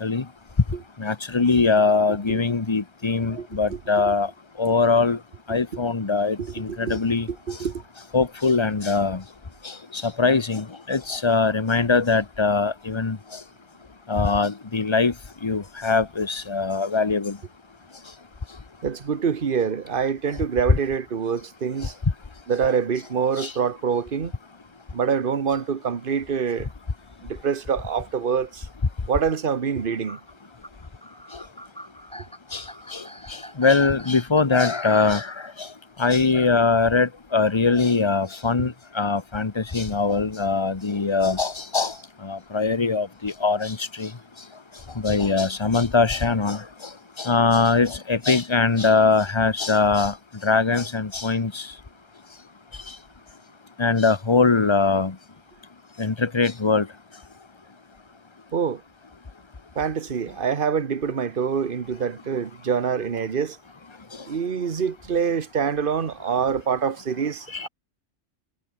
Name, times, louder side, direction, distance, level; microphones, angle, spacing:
voice 1, 1.0-4.3 4.6-5.2 5.5-7.3 8.1-9.2 9.9-13.2 14.1-15.1 15.4-17.4 23.4-23.5 32.5-32.6 32.9-33.0 33.6-35.3 36.0-41.9 42.2-44.1 45.0-46.6 47.2-50.1 50.4-51.6 53.8-55.1 56.0-56.9 67.5-67.7, left 4 dB, 25° left, 1.0 m, -22 dB
voice 2, 2.1-2.4 3.2-4.1 5.7-5.8 6.4-7.0 7.3-7.8 18.8-21.9 22.5-24.3 24.9-26.7 27.2-28.7 29.1-30.2 58.5-58.8 59.8-63.6 64.3-67.7, right 6 dB, 50° right, 1.4 m, -26 dB
sound 1, 26.1-26.2 26.5-26.7 27.5-27.6 27.8-27.9 28.5-28.7 29.3-29.4 30.1-35.2, equal, 5° left, 6.7 m, -44 dB
omnidirectional pair, 1.2 m